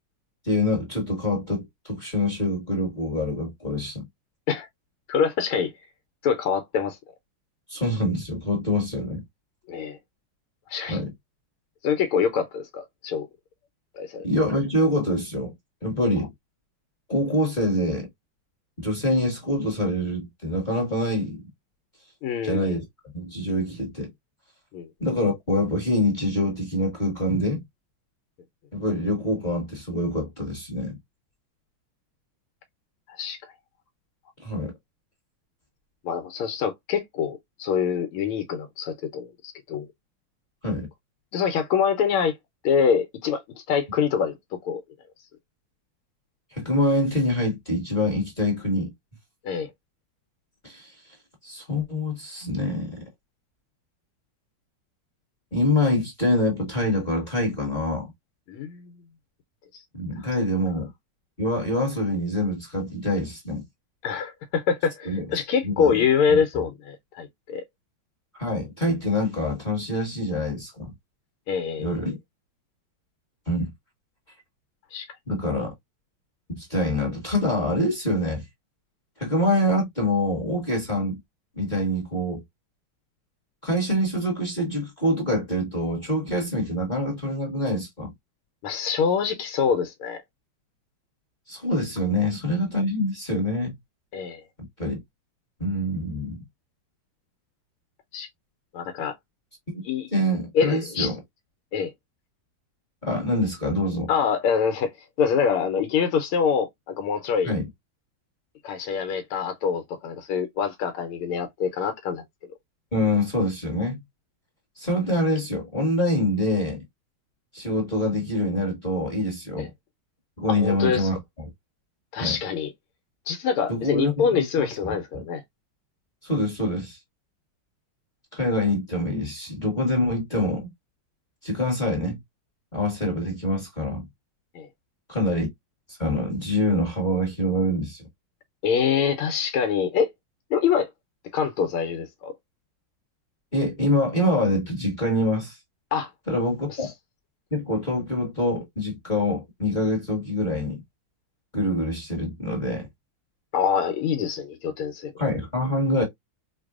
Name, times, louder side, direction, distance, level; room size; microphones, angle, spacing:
voice 1, 0.4-4.0 7.7-9.2 10.9-11.1 14.2-15.5 15.8-16.3 17.1-18.1 18.8-21.4 22.4-22.8 23.1-24.1 25.0-27.6 28.7-31.0 34.4-34.7 40.6-40.9 46.5-48.9 50.6-50.9 51.4-52.9 55.5-58.1 59.9-60.9 61.4-63.6 65.0-65.2 65.6-66.0 66.3-66.4 68.3-70.9 71.8-72.2 73.5-73.7 75.3-75.7 76.5-78.4 79.2-81.2 81.5-82.4 83.6-88.1 91.5-93.7 94.8-95.0 95.6-96.4 99.7-99.8 100.1-101.2 103.0-104.1 107.4-107.6 112.9-114.0 114.8-116.8 117.5-119.7 120.4-121.2 122.2-122.3 123.7-124.9 126.2-127.0 128.3-130.7 131.4-132.2 132.7-134.0 135.1-135.5 136.0-138.0 143.5-145.6 146.3-146.9 147.5-150.8 151.5-152.9 155.2-156.0, left 1 dB, 25° left, 1.2 m, -25 dB
voice 2, 5.1-5.7 6.2-7.0 9.7-10.0 10.7-11.0 11.8-13.3 13.9-14.3 22.2-22.8 24.7-24.9 33.2-33.4 36.0-39.9 41.3-42.3 42.6-44.4 44.6-44.8 49.4-49.7 58.5-58.9 59.7-59.8 64.0-67.6 71.5-71.9 74.9-75.1 88.6-90.2 94.1-94.4 98.1-98.3 98.7-99.1 99.8-100.1 100.5-101.1 101.7-101.9 104.1-104.9 105.2-107.5 108.6-112.2 119.6-119.7 120.5-121.1 122.1-122.7 123.3-125.4 134.5-134.7 138.6-140.1 140.5-140.9 141.3-142.3 145.9-146.1 146.7-146.9 153.5-155.1, left 7 dB, 85° left, 1.6 m, -25 dB
4.6 x 2.6 x 2.3 m
omnidirectional pair, 2.4 m